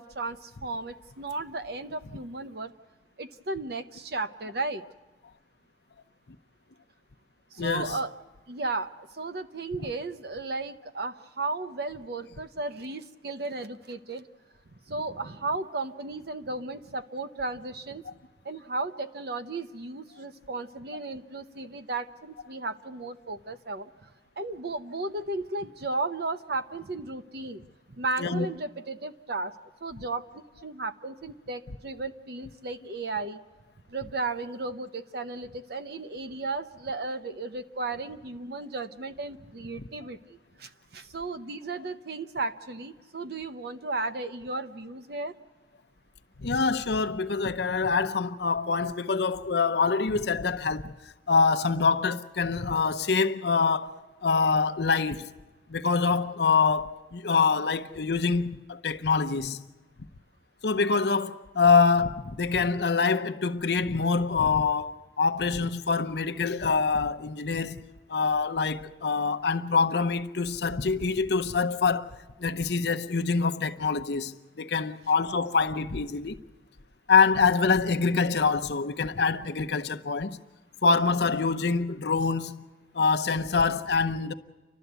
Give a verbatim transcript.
transform. It's not the end of human work, it's the next chapter, right? So, Yes. uh, yeah, so the thing is, like, uh, how well workers are reskilled and educated, so how companies and governments support transitions, and how technology is used responsibly and inclusively. That things we have to more focus on. And bo- both the things, like job loss happens in routine, manual Yeah. and repetitive tasks. So job creation happens in tech-driven fields like A I, programming, robotics, analytics, and in areas uh, re- requiring human judgment and creativity. So these are the things actually. So do you want to add uh, your views here? Yeah, sure. Because I can add some uh, points because of uh, already you said that help. Uh, some doctors can uh, save uh, uh, lives because of uh, uh, like using technologies. So because of uh, they can alive to create more uh, operations for medical uh, engineers, uh, like uh, and program it to search easy to search for the diseases using of technologies. They can also find it easily, and as well as agriculture also we can add agriculture points. Farmers are using drones, uh, sensors and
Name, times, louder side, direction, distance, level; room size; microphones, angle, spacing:
voice 1, 0.0-2.7 3.2-4.8 7.5-8.1 8.5-14.3 14.9-18.0 18.4-24.1 24.4-33.4 33.9-45.3, right 3 dB, 60° right, 0.8 m, -34 dB
voice 2, 7.6-8.0 28.2-28.5 46.4-50.9 51.3-53.9 54.2-55.3 55.7-59.6 60.6-67.8 68.1-72.1 72.4-76.4 77.1-80.4 80.8-82.5 82.9-84.3, left 4 dB, 65° left, 0.7 m, -25 dB
29.0 x 12.5 x 8.1 m
head